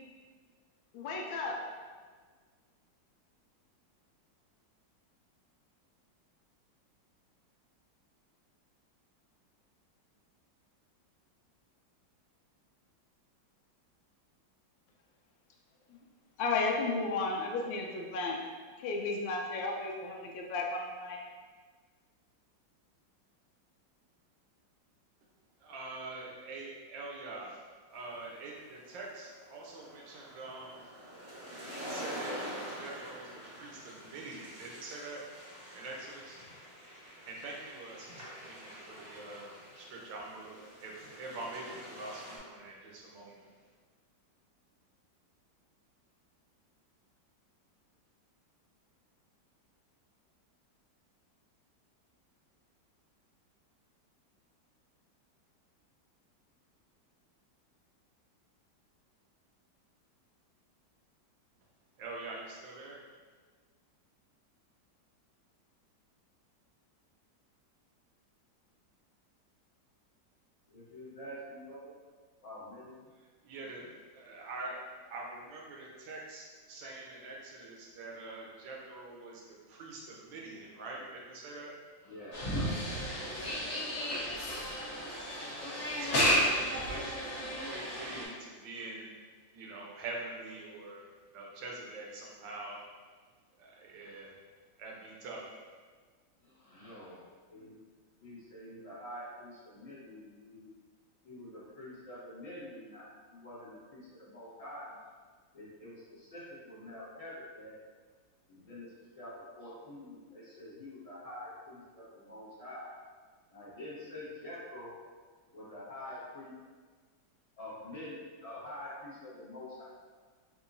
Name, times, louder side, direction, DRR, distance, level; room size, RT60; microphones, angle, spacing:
voice 1, 0.9-1.6 16.4-18.4 18.8-21.2, left 3 dB, 85° left, 0 dB, 1.3 m, -33 dB
voice 2, 25.6-31.0 31.8-32.5 32.8-35.3 35.7-36.4 37.2-43.5 62.0-63.0 73.1-73.8 74.1-81.8 86.0-89.2 89.5-92.9 93.6-94.3 94.8-95.6, right 2 dB, 80° right, -2 dB, 1.4 m, -45 dB
sound 1, 28.1-42.4, equal, 30° right, 1.0 m, -46 dB
voice 3, 70.7-71.9 72.4-73.0 82.0-83.0 83.4-84.2 84.5-84.7 94.0-94.2 96.4-97.2 97.5-97.8 98.2-100.8 101.2-105.0 105.5-107.7 108.5-112.9 113.5-115.0 115.5-116.6 117.6-119.8, left 1 dB, 25° left, -8 dB, 0.9 m, -47 dB
sound 2, 82.3-88.2, equal, 50° left, 1.3 m, -32 dB
4.8 x 2.7 x 2.6 m, 1.5 s
omnidirectional pair, 2.0 m